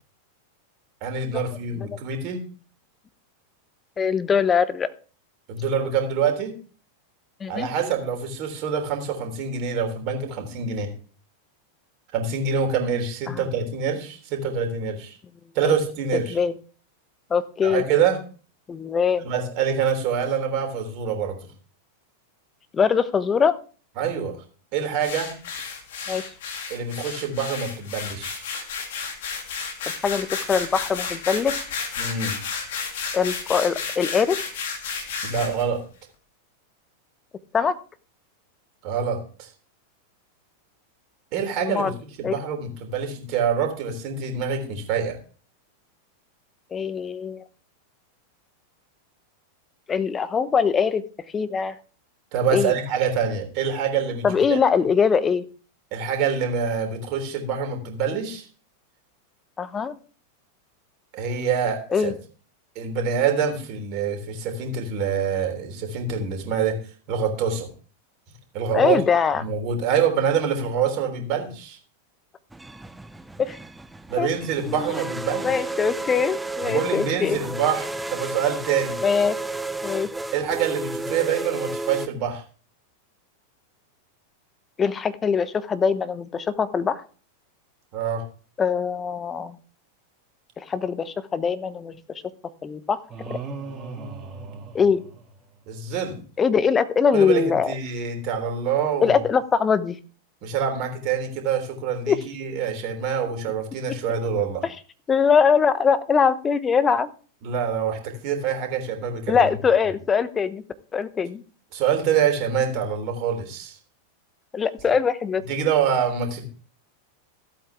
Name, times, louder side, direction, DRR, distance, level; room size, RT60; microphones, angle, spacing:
voice 1, 1.0-2.4 5.5-6.5 7.5-10.9 12.1-15.1 15.6-16.4 17.6-18.2 19.3-21.4 24.0-24.4 24.7-25.3 26.7-28.5 32.0-32.4 35.2-35.8 38.8-39.5 41.3-41.9 42.2-45.2 52.3-54.6 55.9-58.5 61.1-62.1 62.8-66.8 67.1-67.7 68.5-69.0 69.4-71.8 74.1-75.5 76.6-79.0 80.3-82.4 87.9-88.2 95.7-96.2 97.1-99.2 100.4-104.6 107.4-109.5 111.7-113.7 115.5-116.5, right 6 dB, 40° right, 4 dB, 3.4 m, -25 dB
voice 2, 4.0-4.9 7.4-7.9 13.3-13.5 15.6-15.7 16.3-16.5 17.3-17.8 18.7-19.3 22.7-23.6 26.1-26.2 30.0-31.5 33.1-34.4 37.5-37.8 41.6-41.9 42.2-42.4 46.7-47.4 49.9-51.0 51.3-51.8 52.5-52.7 54.2-55.4 59.6-60.0 61.9-62.1 68.7-69.4 73.5-73.6 74.2-74.3 75.4-77.4 79.0-79.4 79.8-80.1 84.8-87.0 88.6-89.6 90.6-92.2 92.6-93.0 93.3-93.4 94.7-95.0 96.4-97.7 99.0-100.0 102.1-102.2 104.6-104.8 105.1-107.1 109.3-110.6 110.9-111.4 114.5-115.4, left 6 dB, 20° left, 14 dB, 1.0 m, -22 dB
sound 1, 25.0-35.7, left 5 dB, 55° left, 2.3 m, -32 dB
sound 2, 72.5-82.1, right 2 dB, 5° right, 0.6 m, -32 dB
sound 3, 93.1-95.6, right 4 dB, 25° right, 2.9 m, -37 dB
15.0 x 8.5 x 3.5 m, 0.39 s
figure-of-eight pair, 90°, 0 cm